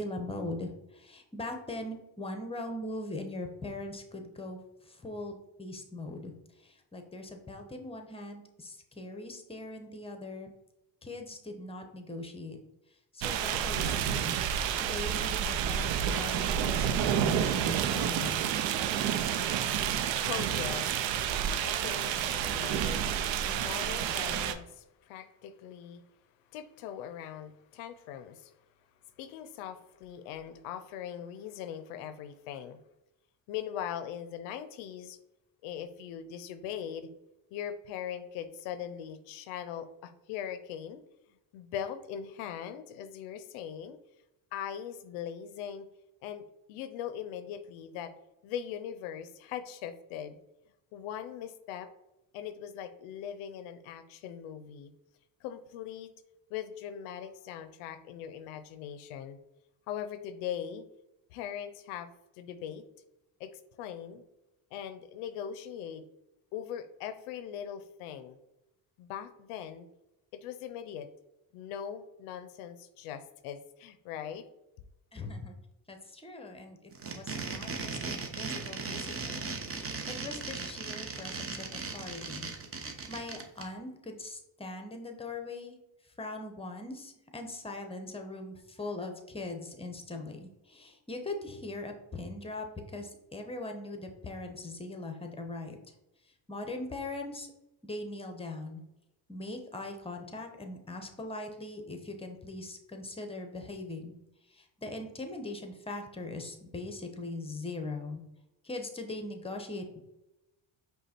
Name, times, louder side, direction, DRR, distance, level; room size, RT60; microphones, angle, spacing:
voice 1, 0.0-4.6 4.9-6.3 6.6-10.5 11.0-12.6 13.1-14.4 14.8-18.4 75.1-75.5 75.9-76.8 77.1-79.6 80.1-82.5 83.1-85.8 86.2-95.8 96.5-97.5 97.8-98.8 99.3-104.1 104.6-108.2 108.6-110.0, left 2 dB, 10° left, 5 dB, 0.9 m, -40 dB
sound 1, 13.2-24.5, right 9 dB, 65° right, 0.6 m, -29 dB
voice 2, 19.8-23.1 23.5-26.0 26.5-28.5 29.2-32.8 33.5-35.2 35.6-37.1 37.5-41.0 41.5-44.0 44.5-45.9 46.2-48.1 48.4-50.4 50.9-51.9 52.3-54.9 55.4-56.1 56.5-59.4 59.9-60.9 61.3-62.1 62.4-62.8 63.4-64.2 64.7-66.0 66.5-68.4 69.0-69.9 70.3-71.1 71.5-74.5, left 9 dB, 90° left, 11 dB, 0.6 m, -40 dB
sound 2, 76.9-83.6, right 4 dB, 25° right, 0.9 m, -37 dB
5.2 x 2.3 x 4.3 m, 0.94 s
supercardioid pair, 75°, 48 cm